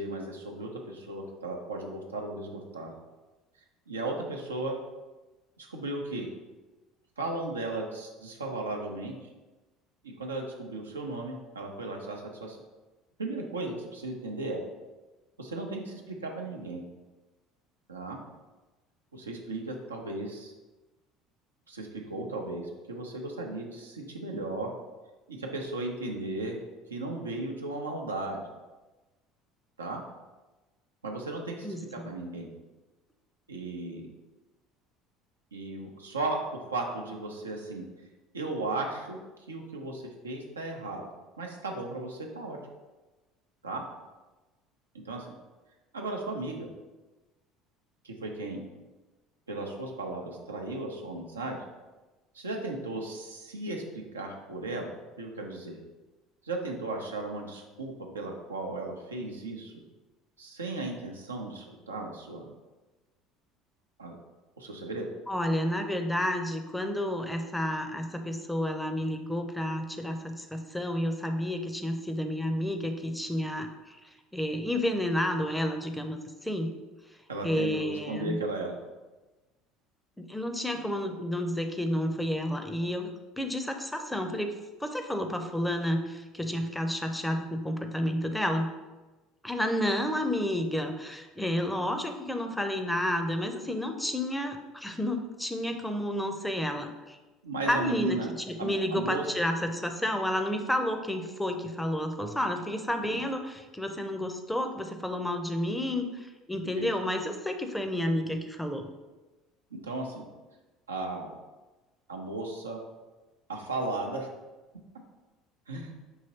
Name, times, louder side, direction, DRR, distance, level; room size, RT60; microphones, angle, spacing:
voice 1, 0.0-2.9 3.9-4.7 5.6-6.3 7.2-9.1 10.0-12.6 13.2-14.6 15.4-16.8 17.9-18.2 19.1-20.5 21.7-24.7 25.3-26.6 26.9-28.4 29.8-30.0 31.0-32.5 33.5-34.1 35.5-37.8 38.3-39.2 39.5-41.1 41.4-42.6 43.6-43.8 45.0-45.3 45.9-46.7 48.0-48.6 49.5-51.6 52.3-55.8 56.4-59.7 60.4-62.5 64.0-64.2 64.6-65.1 77.3-78.8 97.4-98.3 98.6-99.2 103.0-103.3 106.8-106.9 109.7-110.2 110.9-111.3 112.1-112.8 113.5-114.3 115.7-116.0, right 2 dB, 85° right, 1 dB, 0.5 m, -35 dB
voice 2, 31.6-32.1 65.3-76.7 77.4-78.4 80.2-83.1 83.4-88.7 89.4-97.2 97.7-108.9, left 1 dB, 5° left, 6 dB, 0.6 m, -31 dB
5.5 x 2.9 x 2.9 m, 1.2 s
hypercardioid pair, 65°, 0 cm